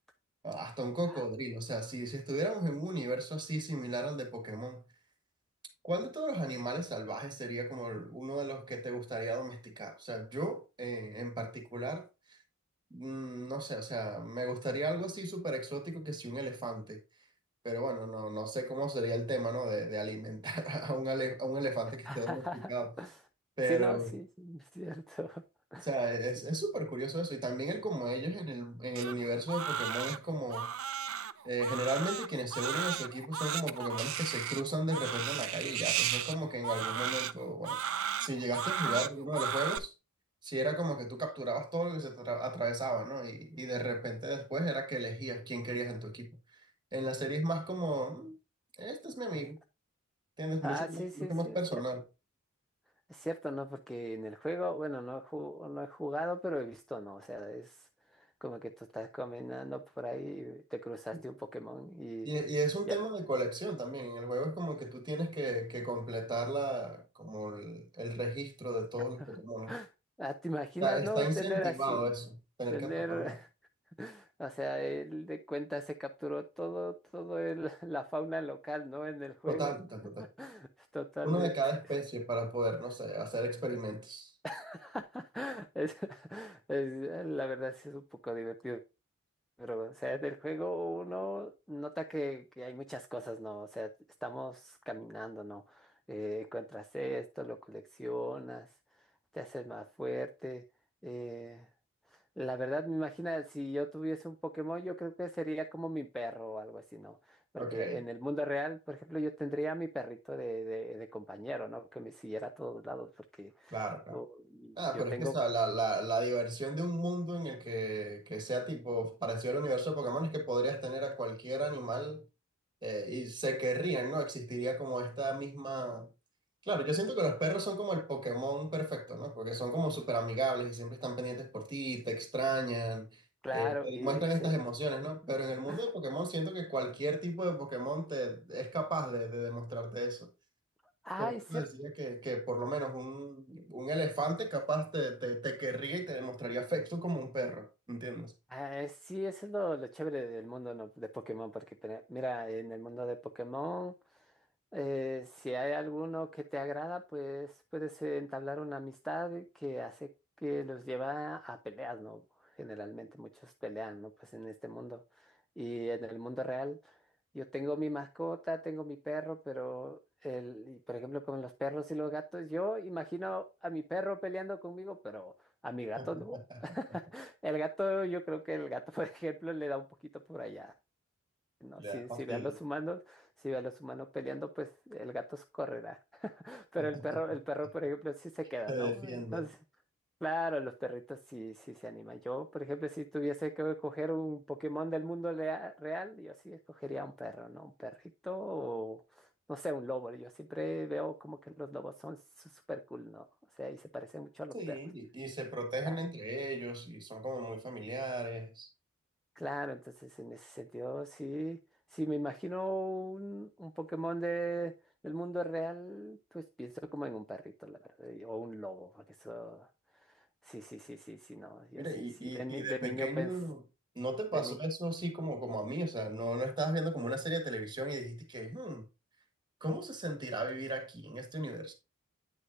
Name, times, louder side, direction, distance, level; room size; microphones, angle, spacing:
voice 1, 0.4-4.8 5.8-12.0 12.3-12.4 12.9-17.0 17.6-22.9 23.6-24.1 25.8-30.7 31.4-37.8 38.2-39.9 40.4-46.4 46.9-48.3 48.8-49.6 50.4-52.0 62.2-69.7 70.8-73.4 79.5-80.3 81.2-84.3 107.6-108.0 113.7-114.2 114.7-122.2 122.8-126.1 126.6-133.2 133.5-140.3 141.2-148.3 176.0-176.1 176.3-176.6 181.8-182.5 186.9-187.0 188.7-189.4 204.5-208.7 221.8-223.6 223.9-228.9 229.6-231.7, right 1 dB, 20° right, 1.6 m, -35 dB
voice 2, 22.1-22.7 23.0-23.1 23.7-25.4 25.7-25.9 38.8-39.0 49.3-49.5 50.6-51.6 53.1-62.3 62.9-63.0 69.2-69.3 69.7-69.9 70.2-72.1 72.7-73.5 74.0-79.7 80.4-81.5 84.4-88.8 89.6-93.9 94.2-98.7 99.3-100.6 101.0-101.7 102.1-113.8 114.1-115.3 133.4-134.5 135.7-135.8 141.0-141.6 148.5-154.3 154.7-160.1 160.4-167.0 167.3-175.3 175.6-179.8 180.3-180.7 181.6-189.6 190.2-203.3 203.5-204.8 205.9-206.0 209.4-211.6 211.9-214.7 215.0-219.7 220.1-223.3 224.3-224.6, equal, ahead, 0.4 m, -38 dB
Crying sobbing, 29.0-39.8, right 9 dB, 75° right, 0.5 m, -35 dB
9.2 x 6.5 x 2.6 m
head